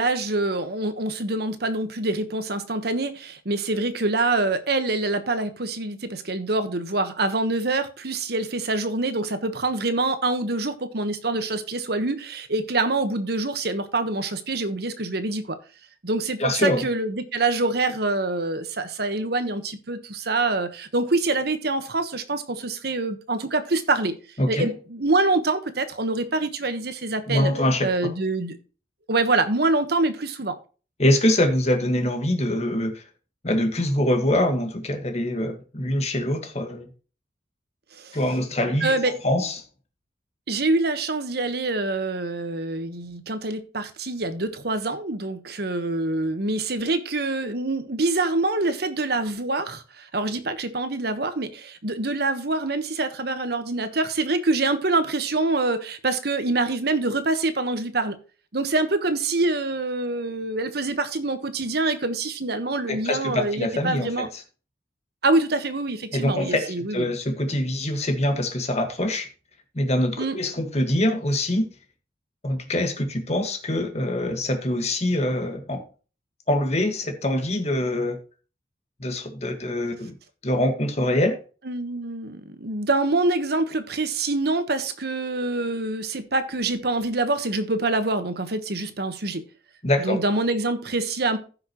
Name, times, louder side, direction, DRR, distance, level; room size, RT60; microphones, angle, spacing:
voice 1, 0.0-15.6 16.0-24.1 24.5-27.5 27.8-28.6 29.1-30.6 37.9-38.2 38.8-39.1 40.5-58.2 58.5-64.3 65.2-67.0 70.2-70.4 81.6-89.4 90.0-91.4, right 2 dB, 60° right, 10 dB, 1.2 m, -25 dB
voice 2, 16.4-16.9 24.4-24.7 27.3-28.1 31.0-33.0 33.4-36.9 38.1-38.9 39.2-39.6 62.9-64.4 66.1-69.3 69.7-71.7 72.4-75.8 76.5-78.2 79.0-80.2 80.4-81.4 89.8-90.2, left 1 dB, 35° left, 5 dB, 1.6 m, -24 dB
15.0 x 6.1 x 3.0 m, 0.35 s
head